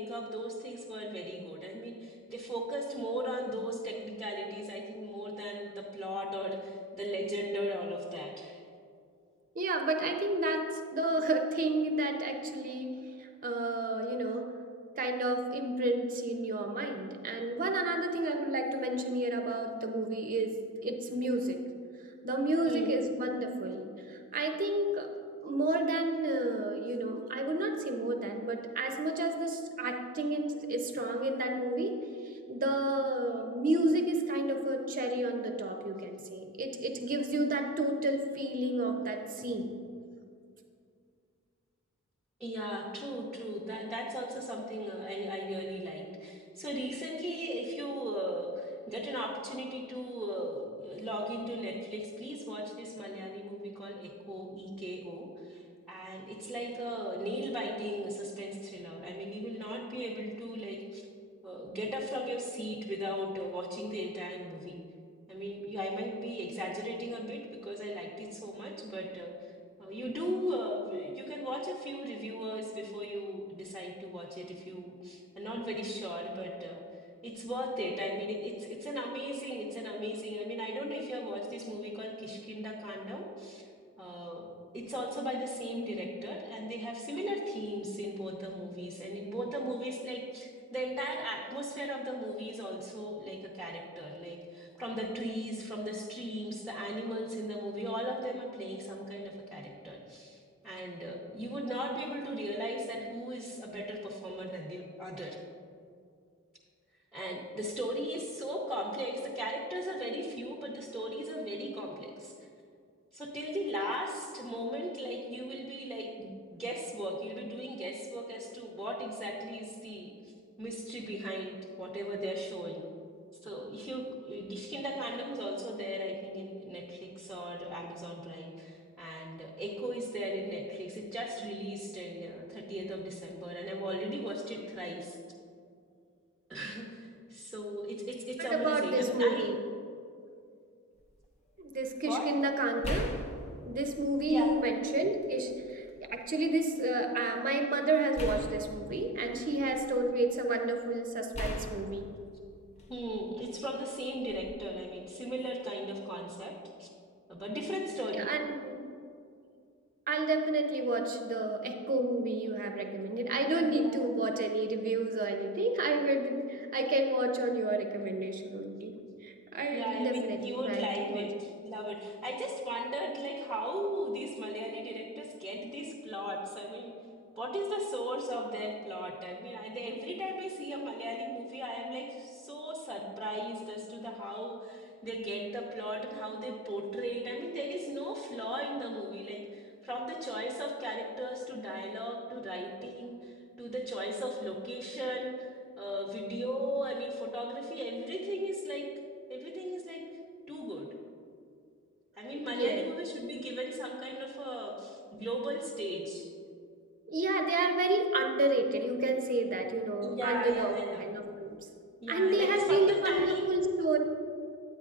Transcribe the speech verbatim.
of those things were very good. I mean, they focused more on those technicalities, I think, more than the plot or the legend or all of that. Yeah, but I think that's the thing that actually, uh, you know, kind of imprints in your mind. And one another thing I would like to mention here about the movie is its music. The music is Hmm. wonderful. I think more than, uh, you know, I would not say more than, but as much as this acting is, is strong in that movie, the music is kind of a cherry on the top, you can say. It, it gives you that total feeling of that scene. Yeah, true, true. That that's also something uh, I I really liked. So recently, if you uh, get an opportunity to uh, log into Netflix, please watch this Malayali movie called Echo, E K O, and it's like a nail-biting suspense thriller. I mean, you will not be able to like uh, get up from your seat without uh, watching the entire movie. I mean, you- I might be exaggerating a bit because I liked it so much, but uh, uh, you do uh, you can watch a few reviewers before you decide to watch it if you are not very sure, but uh, it's worth it. I mean, it, it's it's an amazing, it's an amazing. I mean, I don't know if you have watched this movie called Kishkinda Kanda. Uh, it's also by the same director, and they have similar themes in both the movies. And in both the movies, like the entire atmosphere of the movie is also like a character. Like from the trees, from the streams, the animals in the movie, all of them are playing some kind of a character. And uh, you would not be able to realize that who is a better performer than the other. And the story is so complex. The characters are very few, but the stories are very complex. So till the last moment, like you will be like guesswork. You'll be doing guesswork as to what exactly is the mystery behind whatever they're showing. So if you Kishkinda Kandam is also there, I think in Netflix or Amazon Prime, and Echo is there in Netflix. It just released in uh, thirtieth of December, and I've already watched it thrice. So it's it's it's What about amazing. I this mean, I movie? This Kishkinda what? Kanda, this movie you Yeah. mentioned is actually this. Uh, uh, my mother has watched this movie and she has told me it's a wonderful suspense movie. Hmm, it's from the same director. I mean, similar kind of concept, but different Yeah, story. and I'll definitely watch the Echo movie you have recommended. I don't need to watch any reviews or anything. I will. I can watch on your recommendation only. I Yeah, will I mean, you definitely would try to like watch. it, love it. I just wondered, like, how these Malayali directors get these plots. I mean, what is the source of their plot? I mean, I, they, every time I see a Malayali movie, I am like so surprised as to the how they get the plot and how they portray it. I mean, there is no flaw in the movie. Like, from the choice of characters to dialogue to writing to the choice of location, uh, video, I mean, photography, everything is like everything is like too good. I mean, Malayali Yes. movies should be given some kind of a global stage. Yeah, they are very underrated. You can say that, you know, Yeah, yeah, underdog yeah. kind of films. And Yeah, they like have from really the wonderful time stories.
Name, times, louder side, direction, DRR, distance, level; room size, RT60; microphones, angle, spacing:
voice 1, 0.0-8.6 22.6-23.0 42.4-61.0 61.4-64.8 65.3-69.5 69.8-76.8 77.2-83.6 84.0-84.5 84.7-105.4 107.1-112.5 113.1-120.3 120.6-122.9 123.4-135.2 136.5-139.5 142.1-142.3 144.2-144.5 152.9-156.9 157.3-158.3 163.6-164.1 169.7-176.9 177.4-195.5 195.8-198.9 199.3-200.0 200.5-200.9 202.2-206.3 210.0-211.1 212.0-213.5, equal, ahead, -3 dB, 0.8 m, -37 dB
voice 2, 9.5-10.6 10.9-12.9 13.2-14.4 15.0-20.5 20.8-21.6 22.2-25.1 25.4-31.9 32.5-39.7 138.4-139.6 141.6-143.1 143.7-152.1 158.2-158.7 160.1-168.9 169.2-171.3 202.3-202.8 207.1-211.6 212.1-214.0, right 2 dB, 40° right, 4 dB, 0.7 m, -31 dB
sound 1, 141.0-141.3 142.8-144.7 145.1-146.1 148.2-150.1 151.3-153.2 154.3-154.5, left 1 dB, 30° left, 0.6 m, -40 dB
9.5 x 9.2 x 2.5 m, 2.3 s
head